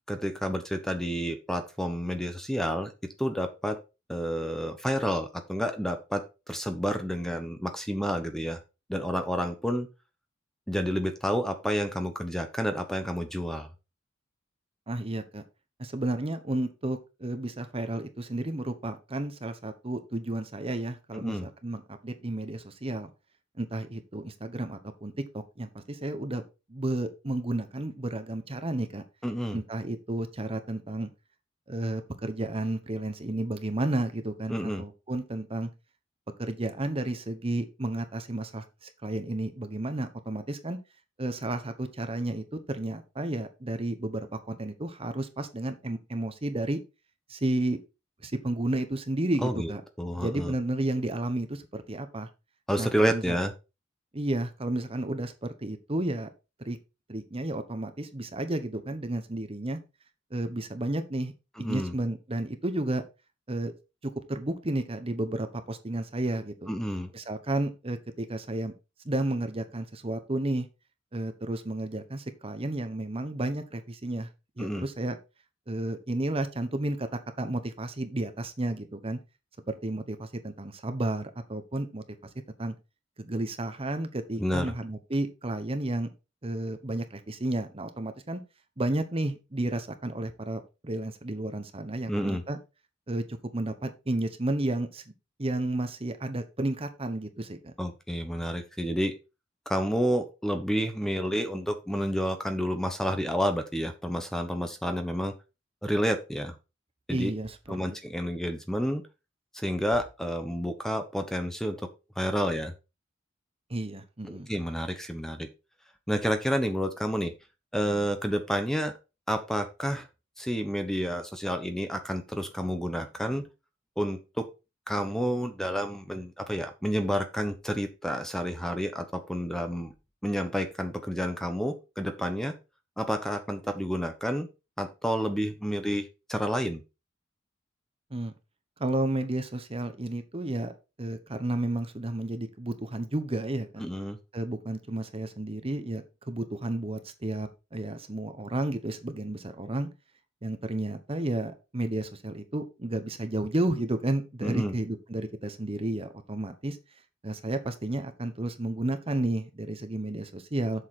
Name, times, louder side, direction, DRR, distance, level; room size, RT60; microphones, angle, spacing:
voice 1, 0.1-2.9 3.2-3.8 4.1-8.6 8.9-9.9 10.7-13.7 21.1-21.5 29.2-29.6 34.5-34.8 49.4-49.7 50.0-50.5 52.7-53.5 61.6-61.9 66.7-67.1 74.6-74.8 84.4-84.7 92.1-92.4 97.8-99.1 99.7-105.3 105.8-106.5 107.1-107.3 107.7-109.0 109.5-111.8 112.2-112.7 114.3-115.5 116.1-117.3 117.7-118.9 119.3-120.1 120.4-123.5 124.0-124.5 124.9-129.9 130.2-132.5 133.0-134.5 134.8-136.8 143.8-144.2 154.4-154.7, equal, 5° left, 7 dB, 1.0 m, -30 dB
voice 2, 14.9-15.4 15.8-23.1 23.6-26.4 26.7-29.0 29.5-31.1 31.7-35.7 36.4-40.8 41.2-46.8 47.3-47.8 48.2-49.8 50.2-52.3 52.8-53.4 54.1-56.3 56.6-56.8 57.1-59.8 60.3-61.3 61.6-63.0 63.5-63.7 64.1-66.7 67.1-68.7 69.0-70.7 71.1-74.3 74.6-75.2 75.7-77.1 77.4-79.2 79.7-82.0 82.6-82.7 83.2-86.1 86.4-88.4 88.8-92.6 93.1-95.0 95.4-97.7 107.1-107.6 107.9-108.0 113.7-114.5 138.1-138.3 138.8-140.7 141.0-143.8 144.3-149.9 150.4-156.8 157.2-160.8, right 1 dB, 30° right, 9 dB, 1.0 m, -32 dB
7.8 x 6.5 x 4.2 m, 0.28 s
head